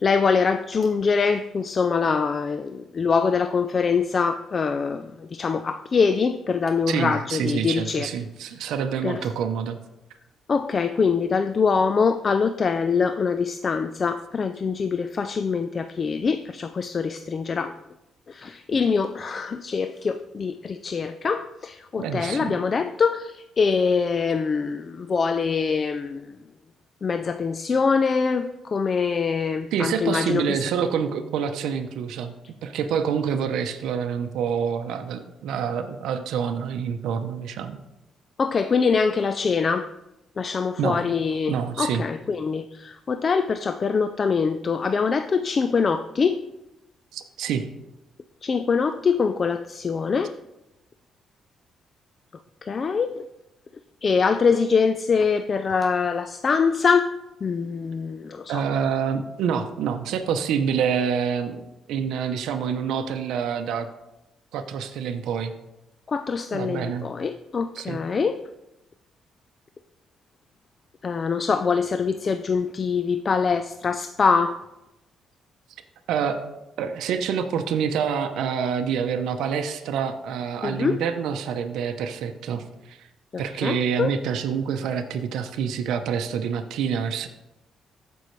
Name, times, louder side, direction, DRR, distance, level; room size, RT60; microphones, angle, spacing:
voice 1, 0.0-8.1 9.0-9.3 10.5-17.8 18.3-26.3 27.0-30.6 38.4-39.9 40.4-46.4 48.4-50.3 52.6-53.3 54.0-58.6 66.1-68.4 71.0-74.7 80.6-81.0 83.3-84.1, left 5 dB, 40° left, 10 dB, 0.4 m, -24 dB
voice 2, 6.9-9.8 22.0-22.6 29.7-32.3 32.6-37.8 40.8-41.0 41.5-42.1 47.1-47.7 58.5-63.9 64.5-65.5 66.5-67.1 67.8-68.0 76.1-76.4 76.8-83.1 83.4-87.3, right 7 dB, 85° right, 7 dB, 0.6 m, -27 dB
14.0 x 5.4 x 3.2 m, 0.94 s
cardioid pair, 90°, 0 cm